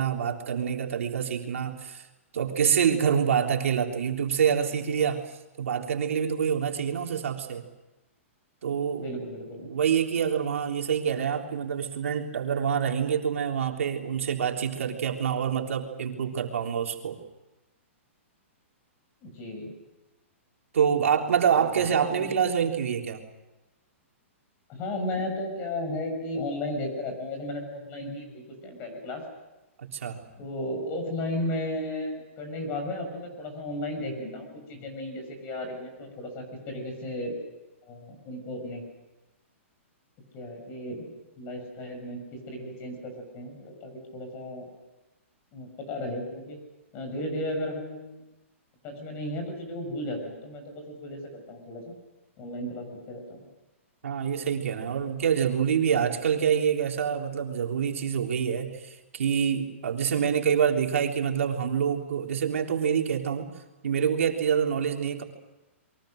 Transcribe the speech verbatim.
बात करने का तरीका सीखना, तो अब किससे करूँ बात अकेला? तो यूट्यूब से अगर सीख लिया तो बात करने के लिए भी तो कोई होना चाहिए ना उस हिसाब से। तो बिल्कुल बिल्कुल। वही है कि अगर वहाँ, ये सही कह रहे हैं आप कि मतलब स्टूडेंट अगर वहाँ रहेंगे तो मैं वहाँ पे उनसे बातचीत करके अपना और मतलब इम्प्रूव कर पाऊंगा उसको। जी। तो आप मतलब आप कैसे, आपने भी क्लास ज्वाइन की हुई है क्या? हाँ, मैं तो क्या है कि ऑनलाइन देखता रहता हूँ। वैसे मैंने तो ऑफलाइन की थी कुछ टाइम पहले क्लास। अच्छा। तो ऑफलाइन में करने के बाद में अब तो मैं थोड़ा सा ऑनलाइन देख लेता हूँ। कुछ चीज़ें नई जैसे कि आ रही हैं तो थोड़ा सा किस तरीके से अ, उनको अपने क्या है कि लाइफस्टाइल में किस तरीके से चेंज कर सकते हैं, तो ताकि थोड़ा सा अ, पता रहे। क्योंकि धीरे धीरे अगर हम टच में नहीं है तो चीज़ों को भूल जाते हैं। तो मैं तो बस उस वजह से करता हूँ, थोड़ा सा ऑनलाइन क्लास करते रहता हूँ। हाँ ये सही कह रहे हैं, और क्या जरूरी भी है आजकल, क्या ये एक ऐसा मतलब जरूरी चीज हो गई है कि अब जैसे मैंने कई बार देखा है कि मतलब हम लोग, जैसे मैं तो मेरी कहता हूँ कि मेरे को क्या इतनी ज्यादा नॉलेज नहीं है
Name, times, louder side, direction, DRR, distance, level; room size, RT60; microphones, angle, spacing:
voice 1, 0.0-2.1 2.3-5.2 5.6-7.6 8.6-9.0 9.6-17.2 20.7-23.2 29.9-30.2 54.0-63.5 63.8-65.2, right 8 dB, 80° right, 2 dB, 3.6 m, -26 dB
voice 2, 9.0-9.7 19.2-19.7 21.5-22.3 24.7-29.2 30.4-37.3 37.8-38.8 40.3-42.2 42.5-44.7 45.5-46.6 46.9-48.2 48.8-51.9 52.4-53.5, left 1 dB, 25° left, 4 dB, 6.3 m, -34 dB
29.0 x 23.5 x 6.6 m, 1.0 s
hypercardioid pair, 170°, 7 cm